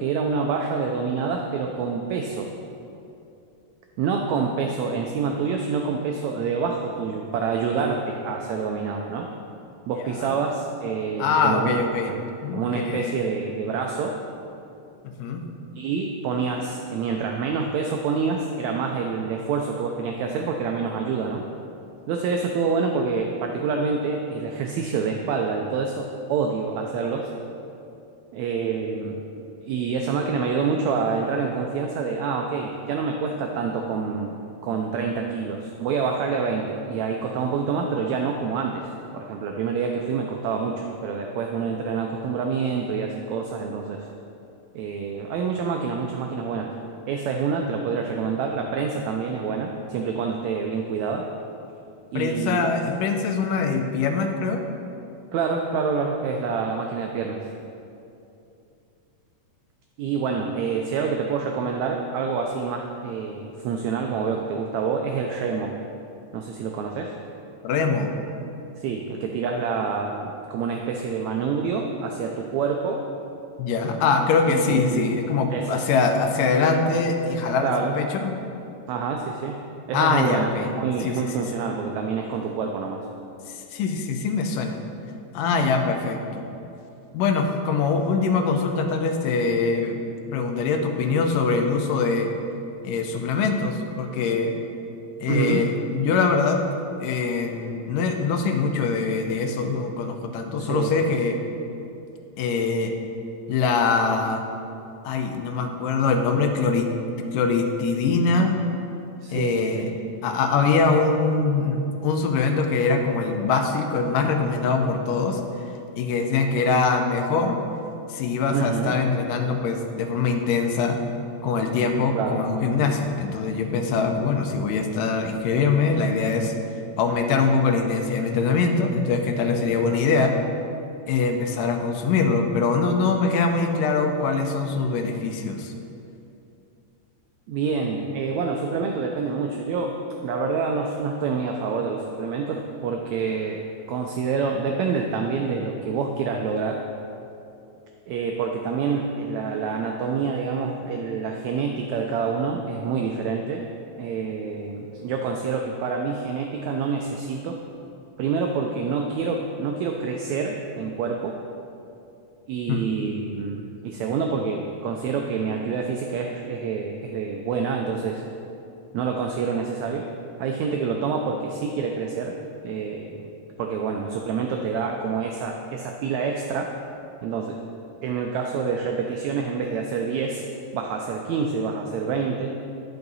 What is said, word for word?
que era una barra de dominadas pero con peso, no con peso encima tuyo, sino con peso debajo tuyo, para ayudarte a hacer dominado, ¿no? Vos pisabas eh, ah, como, okay, okay. como una especie de, de brazo uh-huh. y ponías, mientras menos peso ponías, era más el, el esfuerzo que vos tenías que hacer porque era menos ayuda, ¿no? Entonces eso estuvo bueno porque particularmente el ejercicio de espalda y todo eso, odio hacerlos. Eh, y esa máquina me ayudó mucho a entrar en confianza de, ah, ok, ya no me cuesta tanto con, con treinta kilos, voy a bajarle a veinte. Y ahí costaba un poquito más, pero ya no como antes. Por ejemplo, el primer día que fui me costaba mucho, pero después uno entra en acostumbramiento y hace cosas, entonces eh, hay muchas máquinas, muchas máquinas buenas. Esa es una, te la podría recomendar. La prensa también es buena, siempre y cuando esté bien cuidada. Prensa, prensa es una de piernas, creo. Claro, claro, claro, es la máquina de piernas. Y bueno, eh, si hay algo que te puedo recomendar, algo así más eh, funcional, como veo que te gusta a vos, es el remo. No sé si lo conoces. ¿Remo? Sí, el que tiras la, como una especie de manubrio hacia tu cuerpo. Ya, ah, creo que sí, sí, es como es. Hacia, hacia adelante y jalar hacia el pecho. Ajá, sí, sí. Eso ah, es ya, ok. Muy, sí, muy sí, funcional, sí. Porque también es con tu cuerpo nomás. Sí, sí, sí, sí me suena. Ah, ya, perfecto. Bueno, como última consulta, tal vez te preguntaría tu opinión sobre el uso de eh, suplementos, porque eh, uh-huh. yo la verdad eh, no, no sé mucho de, de eso, no conozco tanto, solo sé que eh, la... ay, no me acuerdo el nombre, clori, cloritidina... Eh, a, a, había un, un suplemento que era como el básico, el más recomendado por todos, y que decían que era mejor si ibas a estar entrenando pues de forma intensa con el tiempo como un gimnasio. Entonces yo pensaba, bueno, si voy a estar inscribirme, la idea es aumentar un poco la intensidad de mi entrenamiento, entonces qué tal sería buena idea eh, empezar a consumirlo, pero no, no me queda muy claro cuáles son sus beneficios. Bien, eh, bueno, el suplemento depende mucho. Yo, la verdad, no, no estoy muy a favor de los suplementos porque considero, depende también de lo que vos quieras lograr, eh, porque también la, la anatomía, digamos, el, la genética de cada uno es muy diferente. Eh, yo considero que para mi genética no necesito, primero porque no quiero, no quiero crecer en cuerpo y, y segundo porque considero que mi actividad física es, es de buena, entonces no lo considero necesario. Hay gente que lo toma porque sí quiere crecer, eh, porque bueno, el suplemento te da como esa, esa pila extra, entonces en el caso de repeticiones en vez de hacer diez vas a hacer quince, vas a hacer veinte,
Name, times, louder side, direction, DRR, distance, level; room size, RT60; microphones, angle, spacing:
voice 1, 0.0-2.5 4.0-9.3 9.9-11.8 12.1-12.2 12.5-14.2 15.8-21.4 22.1-27.3 28.3-29.2 29.6-44.1 44.7-46.7 47.1-51.2 52.1-52.7 55.3-57.4 60.0-65.7 66.3-67.1 68.8-73.0 74.5-75.2 75.5-75.8 77.6-77.9 78.9-79.5 79.9-80.5 80.8-83.0 95.3-95.6 100.6-100.9 109.2-109.9 118.5-118.9 122.1-122.4 129.9-130.0 137.5-140.0 140.2-143.6 143.9-146.8 148.1-153.6 154.0-157.5 158.2-161.4 162.5-168.2 168.9-170.1 170.4-172.3 172.6-173.3 173.6-176.7 177.2-177.6 178.0-180.4 180.7-182.5, right 5 dB, 85° right, 2 dB, 1.6 m, -27 dB
voice 2, 9.9-10.3 11.2-12.1 12.4-13.1 15.0-15.4 52.1-54.6 67.6-68.1 73.6-78.4 79.9-80.7 81.0-81.4 83.5-84.8 85.3-86.4 87.1-90.0 90.3-92.3 92.8-94.5 95.2-96.6 97.0-101.4 102.4-102.9 103.5-104.5 105.0-106.9 107.3-108.6 109.3-109.9 110.2-115.4 116.0-117.6 118.1-121.0 121.4-126.5 127.0-130.4 131.1-135.7 162.7-162.8, left 4 dB, 85° left, 5 dB, 2.3 m, -23 dB
10.5 x 5.8 x 4.0 m, 2.7 s
omnidirectional pair, 3.7 m